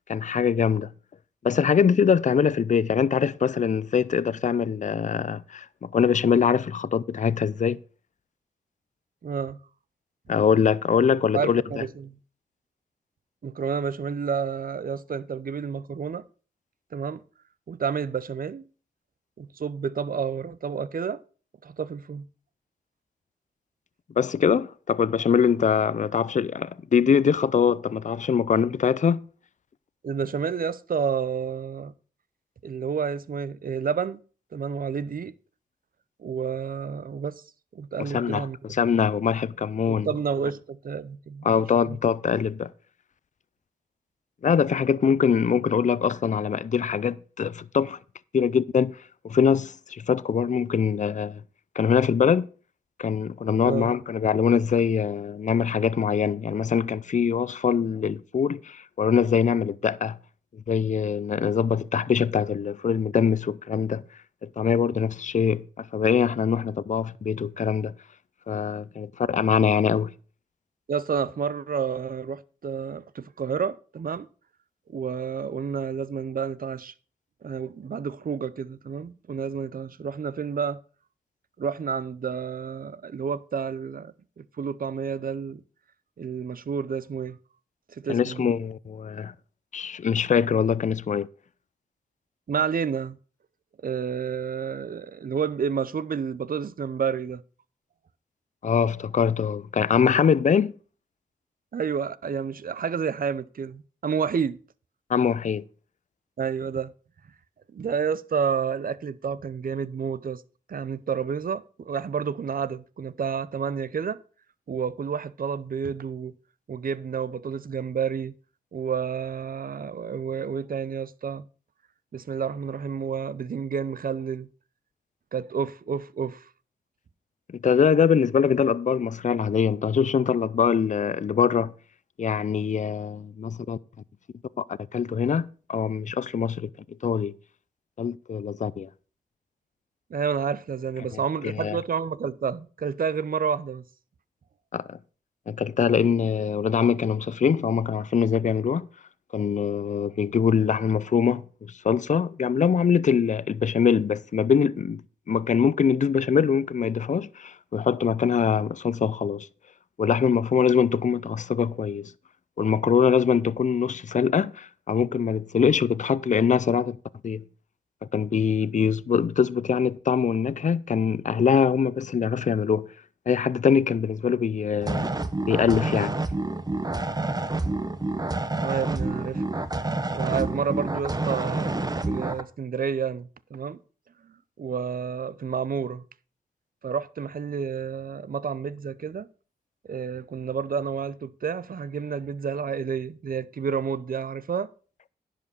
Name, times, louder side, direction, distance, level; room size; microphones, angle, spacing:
voice 1, 0.1-0.9 1.4-7.8 10.3-11.6 24.2-29.2 38.1-40.1 41.4-42.7 44.4-48.0 48.3-49.0 49.2-51.4 51.8-52.5 53.0-60.2 60.5-64.0 64.4-67.9 68.5-70.1 88.1-89.3 89.7-91.3 98.6-100.7 105.1-105.6 127.6-131.7 132.2-133.8 134.6-136.7 137.0-137.3 138.0-138.9 141.4-141.8 144.7-145.0 145.5-148.9 149.3-155.0 155.3-159.5 160.0-162.1 162.6-167.0 167.2-167.4 168.1-172.9 173.3-175.1 175.5-176.1, left 7 dB, 45° left, 0.5 m, -23 dB
voice 2, 9.2-9.6 11.3-12.2 13.4-16.2 16.9-17.2 17.7-18.6 19.4-21.2 21.6-22.3 30.0-31.9 32.6-34.2 34.5-35.3 36.2-37.4 37.7-38.6 39.9-41.5 41.8-42.0 53.6-53.9 70.9-74.3 74.9-76.9 77.4-80.8 81.6-85.6 86.2-87.4 87.9-88.5 92.5-93.2 93.8-97.4 101.7-104.6 106.4-106.9 107.7-110.4 110.7-114.2 114.7-116.3 116.7-118.3 118.7-121.4 122.1-124.5 125.3-126.5 140.1-143.8 178.6-179.5 180.1-183.8 184.2-186.0 186.8-189.3 189.9-194.7, right 6 dB, 55° right, 0.7 m, -30 dB
sound 1, 174.8-182.4, right 2 dB, 20° right, 0.9 m, -28 dB
10.5 x 5.1 x 6.5 m
cardioid pair, 45°, 17 cm